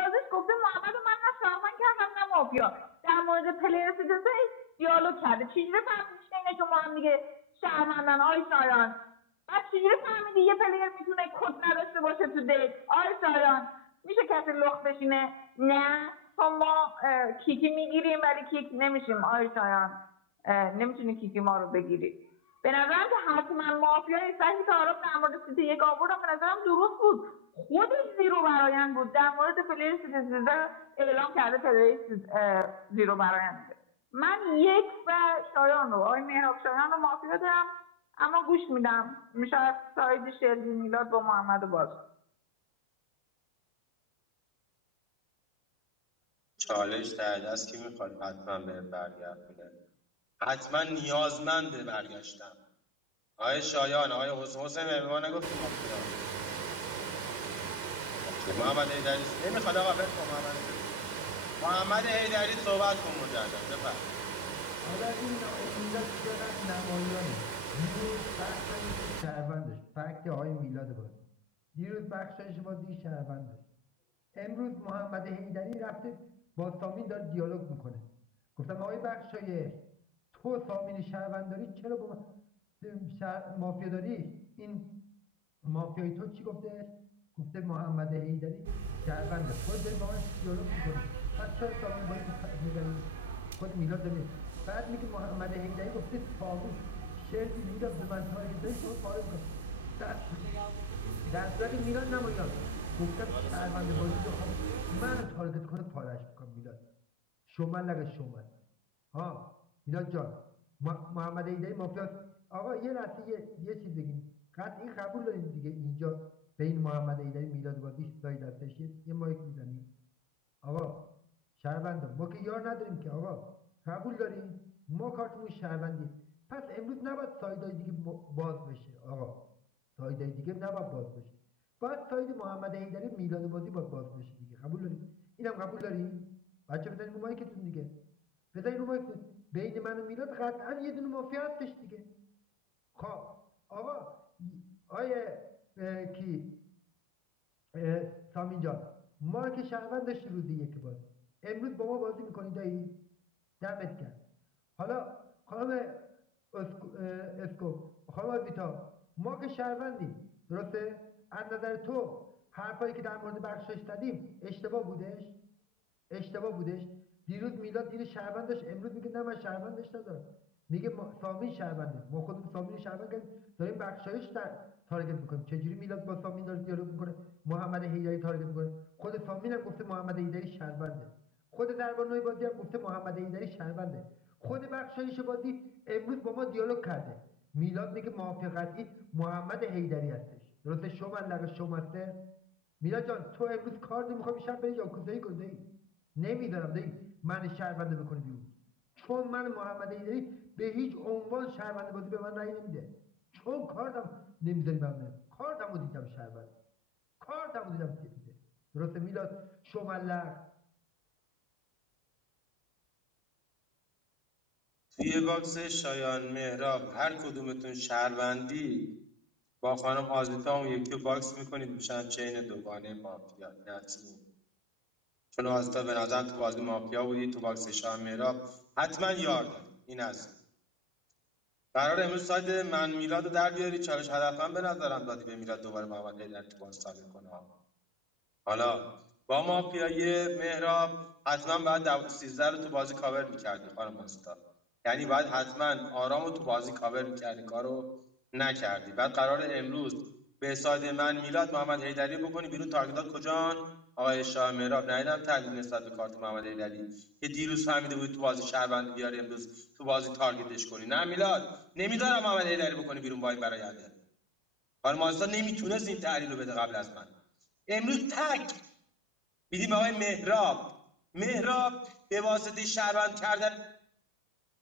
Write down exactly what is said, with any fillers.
بازش گفته محمد من نه شهروند کردم نه مافیا. در مورد پلیر سیتسه دیالوگ کرده. چجوری فهمیدی اینا که ما هم دیگه شهروندن آی شایان؟ بعد چجوری فهمیدی یه پلیر میتونه کد نداشته باشه تو دک؟ آی شایان میشه کسی لخت بشینه؟ نه تو ما کیکی میگیریم ولی کیک نمیشیم آی شایان. نمیتونی کیکی ما رو بگیری. به نظرم که حتما مافیای فکتی که آرام در مورد سیت یک آوردم به نظرم درست بود. خودش زیرو برایند بود. در مورد پلیر سیت سیزده اعلام کرده پلیر زیرو برایند بود. من یک و شایان رو آقای مهراب شایان رو مافیا دارم اما گوش میدم. شاید ساید شلبی میلاد با محمد باز. چالش ته دست کی میخواد حتما به برگردونه؟ حتما نیازمنده برگشتم. آقای شایان آقای حسین حسین به ما نگفتی مافیا. محمد حیدری نمیخواد آقا بهت محمد محمد حیدری صحبت کن مجدد بفرمایید. حالا این اینجا چقدر نمایانه. دیروز بخشایش شهروند داشت. فکت آقای میلاد بازی. دیروز بخشایش بازی شهروند داشت. امروز محمد حیدری رفته با سامین داره دیالوگ میکنه. گفتم آقای بخشایش تو سامین شهروند داری چرا با مافیا داری؟ این مافیای تو چی گفته؟ گفته محمد حیدری شهرونده. خود داری با من دیالوگ میکنی. پس چرا سامین باید میداری؟ خود میلاد داری. بعد میگه محمد حیدری گفته سامین شرطی میلاد به من تاریخ داری تو پاره میکنی. در صورت میلاد نمایان گفتم شهرونده بازی رو من تارگت کنه پارش میکنم. میلاد شومن لگه شومن ها میلاد جان محمد حیدری مافیاست. آقا یه لحظه یه, یه چیز بگیم. قطعی قبول داریم دیگه اینجا بین محمد حیدری میلاد بازی ساید هستش. یه مایک میزنیم آقا شهرونده ما که یار نداریم که. آقا قبول داریم ما کارتمون شهروندی. پس امروز نباید سایدای دیگه باز بشه. آقا سایدای دیگه نباید باز بشه. باید ساید محمد حیدری میلاد بازی باید باز بشه دیگه. قبول داریم؟ اینم قبول داریم؟ بچه بزنید رو مایکتون دیگه. بزنید رو مایکتون. بین من و میلاد قطعا یه دونه مافیا هستش دیگه. خب آقا آیه کی سامین جان ما که شهروند داشتی روزی یک باز امروز با ما بازی میکنی دایی دمت کرد. حالا خانم اسکوپ خانم آزیتا ما که شهروندی درسته؟ از نظر تو حرفایی که در مورد بخشش زدیم اشتباه بودش؟ اشتباه بودش؟ دیروز میلاد این شهروند داشت امروز میگه نه من شهروندش ندارم. میگه سامین شهرونده. ما خودمون سامین شهروند کردیم داریم بخشایش در تارگت میکنیم. چجوری میلاد با سامین داره دیالوگ میکنه محمد حیدری تارگت میکنه؟ خود سامین هم گفته محمد حیدری شهرونده. خود دربانوی بازی هم گفته محمد حیدری شهرونده. خود بخشایش بازی امروز با ما دیالوگ کرده. میلاد میگه مافیا قطعی محمد حیدری هستش. درسته شما لگه شماسته؟ میلاد جان تو امروز کار نمیخوای شب بری یاکوزایی کنی؟ نمیذارم دایی من شهرونده بکنی بیرون. چون من محمد حیدری به هیچ عنوان شهرونده بازی به من رأی نمیده. چون کارتم نمیذاری من برم. کارتمو دیدم شهرونده. کارتمو دیدم سفیده. درسته میلاد شما لگ توی باکس شایان مهراب هر کدومتون شهروندی با خانم آزیتا اون یکی باکس میکنید میشن چین دوگانه مافیا نتیم. چون آزیتا به نظر تو بازی مافیا بودی تو باکس شایان مهراب حتما یار داری. این از قرار امروز ساید من میلاد رو در بیاری. چالش هدفم به نظرم دادی به میلاد دوباره محمد حیدری تو باز ثابت کنه. حالا با مافیای مهراب حتما باید دو سیزده رو تو بازی کاور میکردی خانم آزیتا. یعنی باید حتما آرام رو تو بازی کاور میکردی کارو نکردی. بعد قرار امروز به ساید من میلاد محمد حیدری بکنی بیرون. تارگتات کجان؟ آقای شاه مهراب ندیدم تحلیل نسبت به کارت محمد حیدری که دیروز فهمیده بود تو بازی شهروند بیاری امروز تو بازی تارگتش کنی. نه میلاد نمیذارم محمد حیدری بکنی بیرون وای براینده. خانم آزیتا نمیتونست این تحلیل رو بده قبل از من. امروز تک میدیم آقای مهراب. مهراب به واسطه شهروند کردن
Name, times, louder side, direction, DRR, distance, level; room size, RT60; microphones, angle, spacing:
voice 1, 0.0-2.8 3.0-4.5 4.8-7.2 7.6-8.9 9.5-13.7 14.0-15.3 15.6-19.9 20.4-22.1 22.6-27.2 27.6-30.7 31.0-33.6 34.1-37.7 38.2-41.9, left 11 dB, 50° left, 12 dB, 0.8 m, -27 dB
voice 2, 46.6-49.7 50.4-52.5 53.4-56.1 58.1-60.6 61.6-64.0 215.0-218.8 219.6-224.2 225.4-228.3 228.8-229.6 229.9-230.3 231.7-237.4 238.5-238.8 239.3-240.9 241.2-244.3 244.8-247.8 248.3-249.9 250.4-253.6 254.0-256.8 257.2-259.4 259.8-261.4 261.7-263.9 264.8-267.0 267.7-268.6 269.5-270.6 271.1-273.5, left 2 dB, 10° right, -3 dB, 5.1 m, -32 dB
Water, 55.4-69.2, right 5 dB, 40° right, 2.7 m, -37 dB
voice 3, 64.8-67.5 67.7-71.1 71.7-73.6 74.3-76.2 76.6-78.0 78.6-79.7 80.3-82.3 82.8-84.3 84.6-84.9 85.6-86.9 87.4-88.7 89.1-91.0 91.4-93.0 93.6-94.3 94.7-96.9 97.2-99.4 100.0-100.5 101.2-102.6 103.0-104.6 104.9-106.8 107.5-108.4 109.1-109.5 109.9-110.3 110.8-112.2 112.5-114.2 114.6-116.2 116.6-119.8 120.6-121.0 121.6-123.4 123.9-124.6 124.9-126.1 126.5-129.3 130.0-131.1 131.8-135.0 135.4-136.2 136.7-137.9 138.5-139.2 139.5-142.1 142.9-143.3 143.7-145.4 145.8-146.5 147.7-148.8 149.2-151.0 151.4-152.9 153.6-154.1 154.8-155.2 155.5-156.0 156.5-157.8 158.1-158.8 159.2-160.2 160.5-161.0 161.3-162.2 162.5-165.3 166.1-166.9 167.3-170.2 170.7-173.3 173.6-174.6 174.9-177.2 177.4-178.7 179.0-181.1 181.5-184.0 184.4-187.2 187.5-190.4 190.6-192.2 192.8-195.6 196.2-197.0 197.2-198.5 199.0-200.3 200.6-202.9 203.3-206.5 207.2-208.1 208.7-210.4, left 8 dB, 25° left, 2 dB, 4.0 m, -38 dB
sound 1, 88.6-105.2, right 5 dB, 55° right, 2.3 m, -38 dB
29.5 x 15.5 x 7.6 m, 0.67 s
figure-of-eight pair, 90°, 0 cm